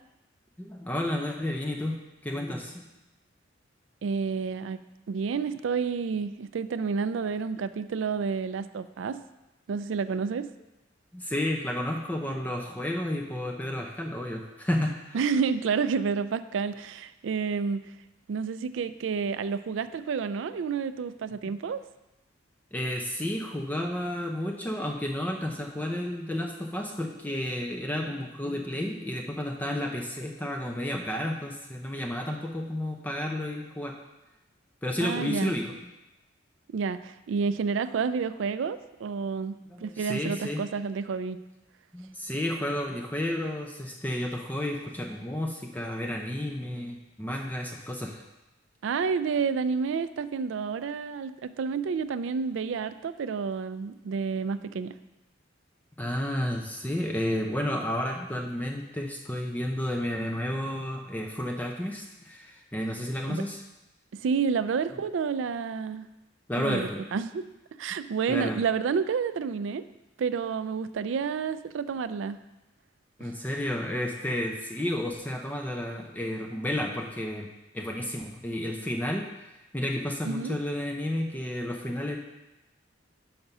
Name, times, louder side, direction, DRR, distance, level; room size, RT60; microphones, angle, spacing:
voice 1, 0.6-2.0 2.2-2.9 11.1-15.2 22.7-34.0 34.8-35.7 39.7-40.6 41.9-48.2 56.0-63.6 66.5-67.0 68.3-68.6 73.2-77.5 77.7-79.2 79.7-82.2, left 1 dB, 10° left, 2 dB, 0.5 m, -31 dB
voice 2, 4.0-4.8 5.1-9.2 9.7-10.5 15.1-17.9 18.3-21.8 35.0-35.5 36.7-41.4 48.8-54.9 63.3-63.4 64.1-66.1 66.6-67.5 67.8-69.8 70.2-72.4 80.3-80.5, right 5 dB, 75° right, 12 dB, 0.4 m, -30 dB
5.8 x 5.3 x 5.4 m, 0.99 s
head